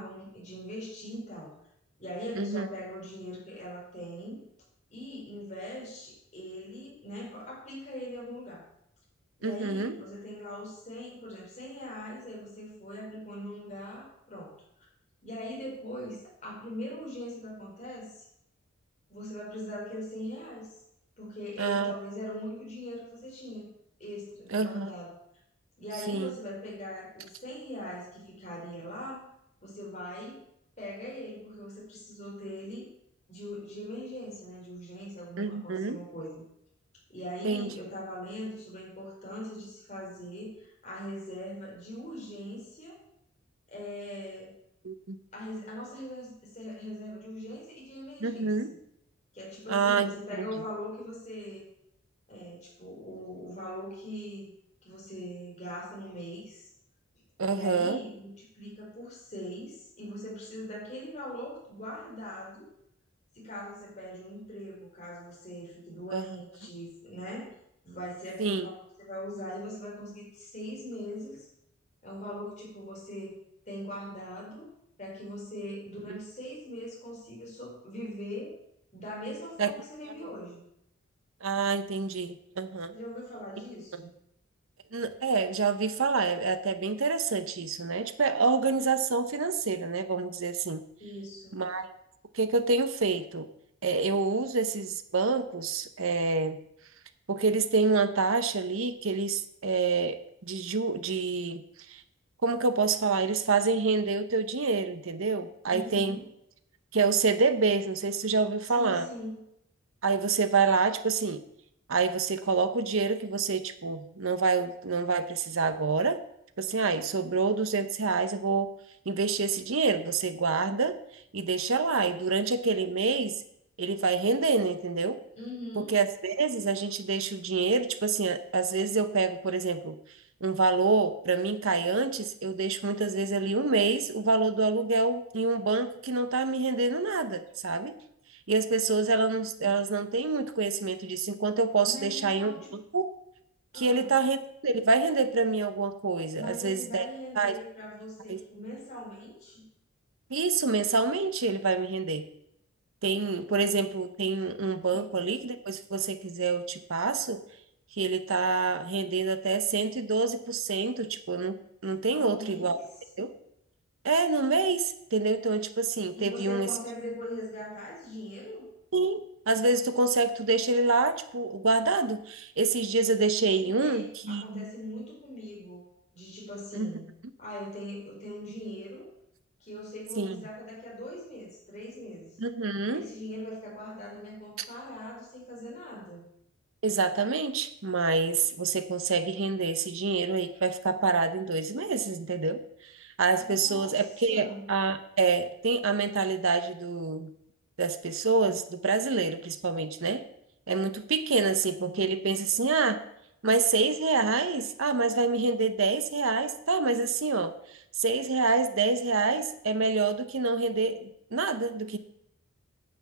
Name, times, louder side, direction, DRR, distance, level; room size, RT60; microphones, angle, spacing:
voice 1, 0.0-1.5 2.0-4.4 4.9-8.6 9.4-14.6 15.2-18.3 19.1-20.7 21.2-23.7 24.0-25.1 25.8-29.3 29.6-30.4 30.8-32.9 33.3-36.4 37.1-43.0 43.7-44.5 45.3-48.7 49.3-51.7 52.3-54.5 54.8-56.7 57.5-62.7 63.3-67.5 67.8-68.7 69.0-71.4 72.0-73.4 73.7-74.6 75.0-78.5 78.9-80.7 82.9-84.1 91.0-91.6 105.7-106.3 108.7-109.4 125.4-126.0 141.8-142.7 143.7-144.1 146.3-149.6 153.4-153.5 154.9-155.2 162.1-162.8 166.1-168.7 173.6-177.1 177.4-179.1 179.6-182.3 182.9-186.2 193.4-194.0 194.3-194.7, equal, 35° left, -4 dB, 4.7 m, -41 dB
voice 2, 2.4-2.7 9.4-9.9 21.6-21.9 24.5-24.9 26.1-26.4 35.4-36.0 37.4-37.7 44.8-45.2 48.2-48.7 49.7-50.1 50.4-50.5 57.4-58.0 66.1-66.4 68.4-68.7 76.1-76.2 79.6-79.7 81.4-83.0 83.9-84.1 84.9-90.8 91.5-91.9 92.3-93.5 93.8-96.6 97.3-101.6 101.9-102.0 102.4-106.2 106.9-109.1 110.0-111.4 111.9-116.2 116.6-118.7 119.1-121.0 121.3-123.4 123.8-125.2 125.8-130.0 130.4-137.9 138.5-143.1 143.7-144.4 144.6-147.0 147.4-147.5 148.3-148.4 150.3-152.3 153.0-157.4 158.0-162.8 163.2-163.3 164.0-166.7 168.9-174.7 176.7-176.9 180.2-180.5 182.4-183.0 186.8-197.3 197.8-200.2 200.7-203.0 203.4-207.5 208.0-212.0, right 4 dB, 75° right, 11 dB, 0.8 m, -27 dB
9.4 x 7.0 x 7.3 m, 0.77 s
head